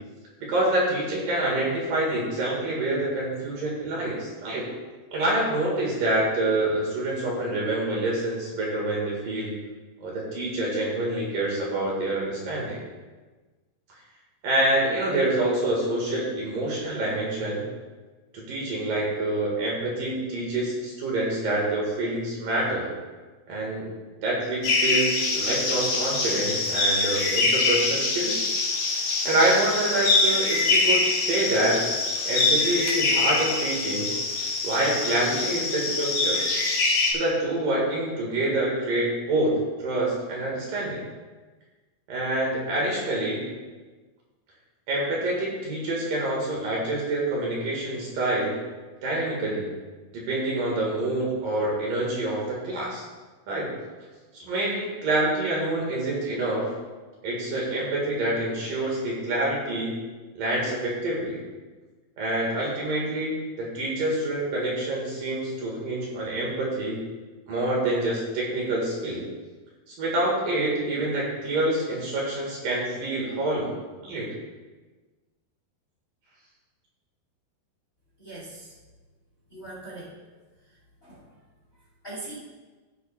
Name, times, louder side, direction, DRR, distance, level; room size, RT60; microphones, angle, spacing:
voice 1, 0.4-4.6 5.1-9.5 10.0-12.8 14.4-17.6 18.3-22.9 23.5-23.9 24.2-28.4 29.2-31.8 32.2-34.1 34.6-36.4 37.1-39.6 39.8-41.0 42.1-43.4 44.9-48.5 49.0-49.7 50.1-53.0 53.5-53.7 54.4-56.7 57.2-60.0 60.4-61.4 62.2-67.0 67.5-69.2 69.9-73.7 74.0-74.3, right 1 dB, 60° right, -3 dB, 3.2 m, -26 dB
sound 1, 24.6-37.1, left 3 dB, 60° left, 1.9 m, -24 dB
voice 2, 78.2-78.7 79.5-80.1 81.0-81.2 82.0-82.4, right 2 dB, 25° left, -5 dB, 2.2 m, -40 dB
15.5 x 8.2 x 2.4 m, 1.3 s
omnidirectional pair, 4.8 m